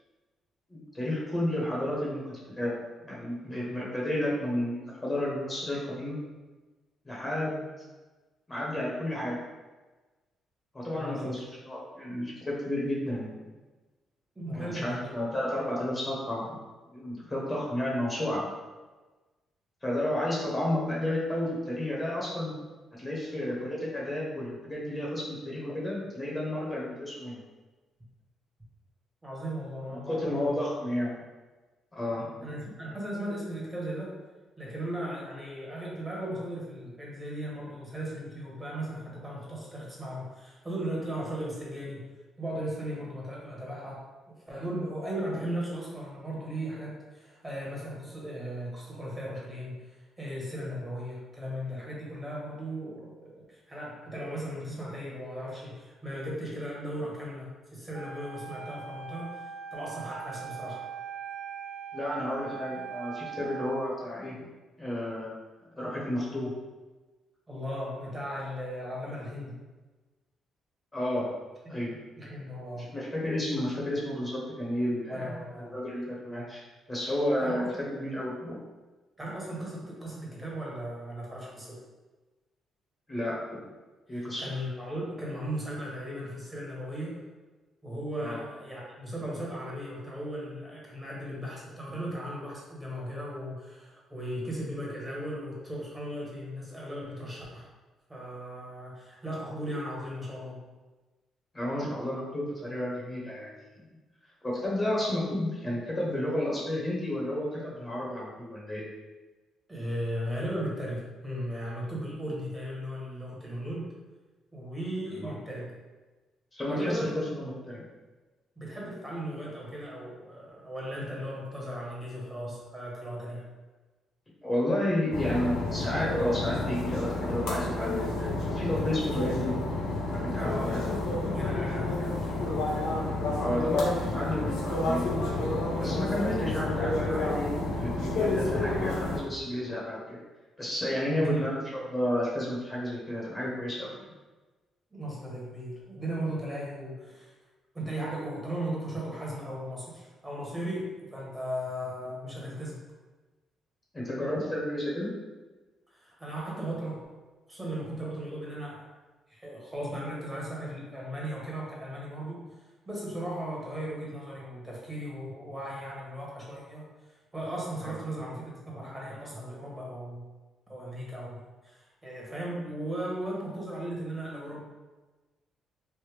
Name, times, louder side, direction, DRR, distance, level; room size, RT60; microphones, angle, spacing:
voice 1, 0.7-2.7 3.0-6.2 7.0-7.7 8.5-9.3 10.7-13.4 14.5-16.6 16.9-18.4 19.8-22.5 22.9-27.4 30.1-31.1 31.9-32.5 61.9-64.5 64.8-65.4 65.8-66.5 70.9-71.3 71.7-72.0 72.7-75.4 75.7-76.6 76.9-78.6 83.1-83.6 84.1-84.4 88.2-88.4 101.5-103.6 104.4-108.8 115.1-115.3 116.5-117.0 117.3-117.8 124.4-129.6 130.1-130.8 133.4-135.1 135.8-140.2 140.6-144.1 153.9-155.1 167.8-167.9, left 1 dB, 20° left, -5 dB, 0.9 m, -31 dB
voice 2, 10.9-11.4 14.3-15.2 29.2-30.6 32.4-34.2 34.6-42.1 42.4-60.9 67.5-69.6 72.2-73.0 75.1-75.8 77.4-77.7 79.2-81.8 84.1-87.2 87.8-97.7 98.1-100.7 109.7-114.0 114.5-115.8 116.7-117.4 118.6-123.5 130.3-131.0 131.3-132.5 141.1-141.5 144.9-147.3 147.7-152.8 155.9-157.0 157.5-158.9 159.3-166.9 167.3-170.3 170.7-174.6, right 1 dB, 20° right, -4 dB, 1.1 m, -37 dB
Wind instrument woodwind instrument, 57.9-63.9, right 7 dB, 60° right, 0.6 m, -41 dB
sound 1, 125.1-139.2, left 2 dB, 85° left, 0.6 m, -30 dB
3.3 x 2.1 x 3.2 m, 1.2 s
cardioid pair, 90°, 0 cm